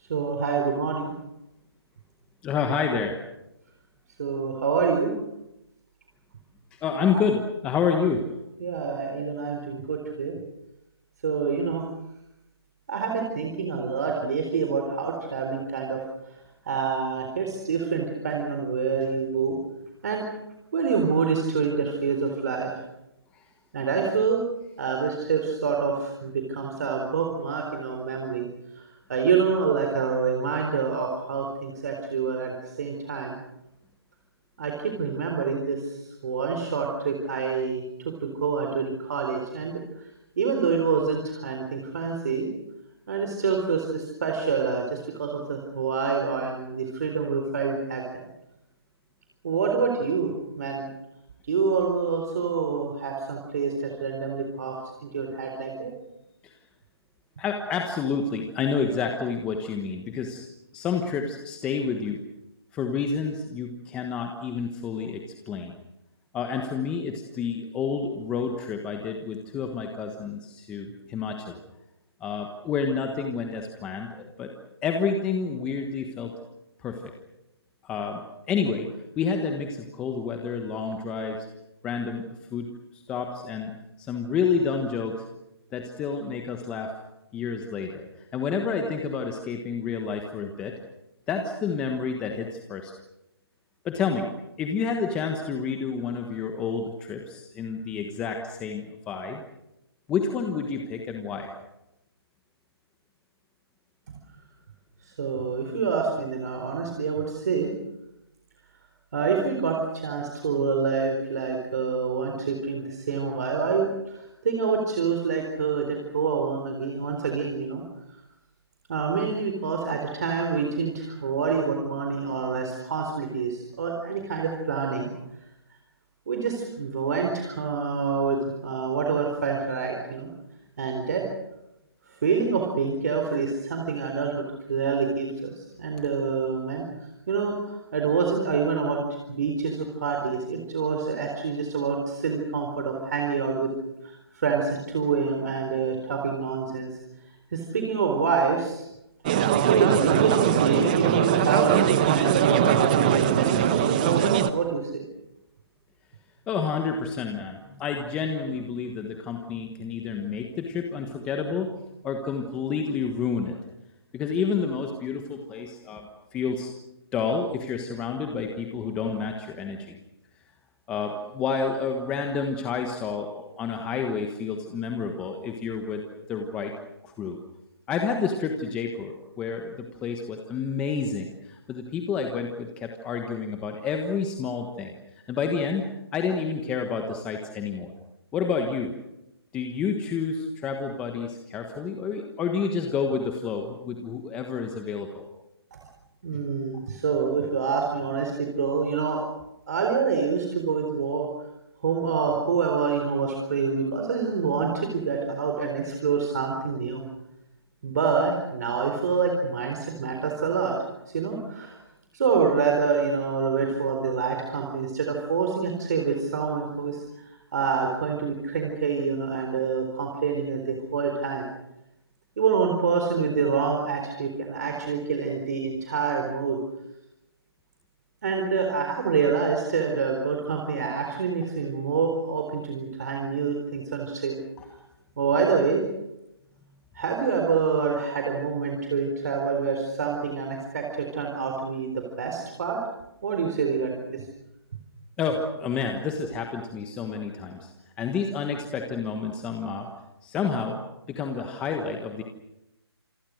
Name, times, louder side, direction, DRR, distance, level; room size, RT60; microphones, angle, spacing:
voice 1, 0.1-1.1 4.2-5.2 8.6-10.4 11.2-11.9 12.9-16.0 16.7-19.6 20.0-20.3 20.7-22.8 23.7-24.4 24.8-28.5 28.8-33.3 34.6-40.1 40.4-42.5 43.1-48.2 49.4-50.9 51.4-55.9 105.0-107.7 109.1-117.8 118.9-125.1 126.3-130.3 130.8-131.2 132.2-136.8 137.3-139.0 139.3-143.7 144.0-146.9 147.5-148.8 149.6-155.1 195.7-195.8 196.2-199.2 199.7-201.3 201.8-207.0 207.8-210.7 211.1-211.8 212.1-221.5 222.4-226.6 228.2-234.4 235.2-235.8 236.9-242.8 243.2-244.3, right 5 dB, 40° right, 2 dB, 4.3 m, -27 dB
voice 2, 2.4-3.2 6.8-8.3 23.3-23.4 56.4-56.5 57.4-60.5 60.7-62.2 62.7-65.7 66.3-71.6 72.2-74.5 74.8-76.3 76.8-77.1 77.8-78.9 79.2-81.5 81.8-82.7 82.9-83.7 84.0-85.2 85.7-86.9 87.3-88.1 88.3-90.7 91.3-92.9 93.8-94.3 94.6-99.4 100.1-101.5 156.5-161.7 162.0-163.5 164.1-166.7 167.1-170.0 170.9-176.0 176.3-176.7 177.0-177.4 177.9-184.9 185.3-185.9 186.1-187.9 188.3-188.9 189.5-195.3 234.6-234.7 245.2-247.7 248.0-249.9 250.2-250.8 251.1-252.2, left 5 dB, 10° left, 4 dB, 1.3 m, -29 dB
sound 1, 149.3-154.5, right 9 dB, 20° right, 1.0 m, -21 dB
27.5 x 24.5 x 6.5 m, 0.89 s
hypercardioid pair, 165°, 14 cm